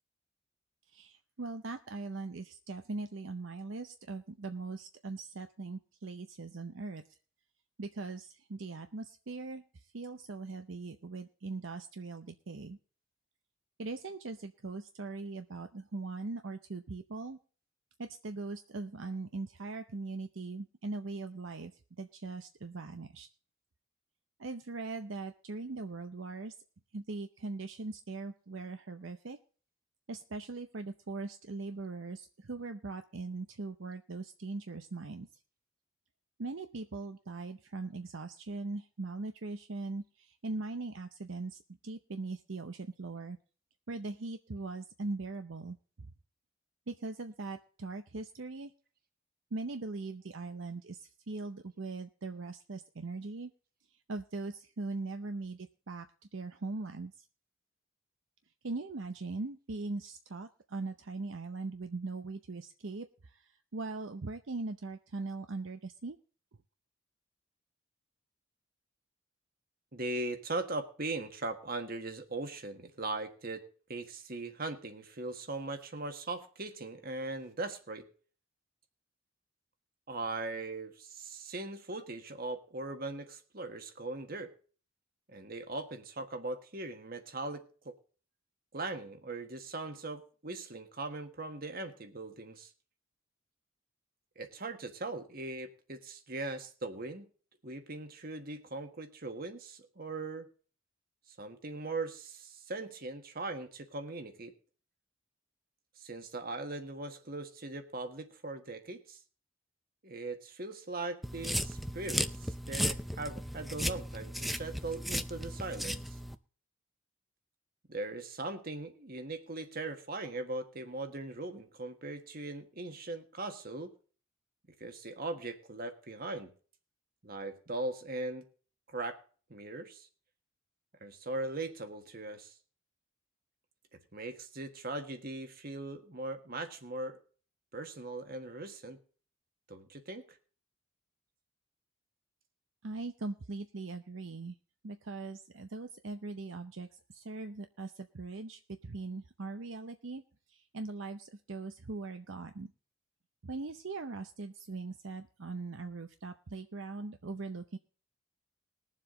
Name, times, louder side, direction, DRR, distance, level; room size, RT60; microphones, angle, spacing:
voice 1, 0.9-7.0 7.8-12.8 13.8-17.4 18.0-23.3 24.4-26.5 26.9-29.4 30.1-35.3 36.4-43.4 43.9-46.1 46.9-48.7 49.5-53.5 53.9-56.1 56.3-57.3 58.6-66.2 142.8-144.6 144.8-150.2 150.5-152.7 153.4-157.8, right 3 dB, 70° right, 8 dB, 0.7 m, -40 dB
voice 2, 69.9-73.6 73.9-78.0 80.1-84.5 85.3-87.9 88.7-92.7 94.3-97.3 97.6-100.5 101.4-104.5 106.0-109.2 110.0-116.2 117.9-123.9 124.8-126.5 127.2-128.4 128.9-129.2 129.5-130.1 131.0-132.6 134.1-137.2 137.7-139.0 139.7-140.4, right 2 dB, 45° right, 7 dB, 1.5 m, -40 dB
sound 1, 111.2-116.4, equal, ahead, 0.5 m, -35 dB
20.5 x 7.4 x 3.8 m, 0.40 s
head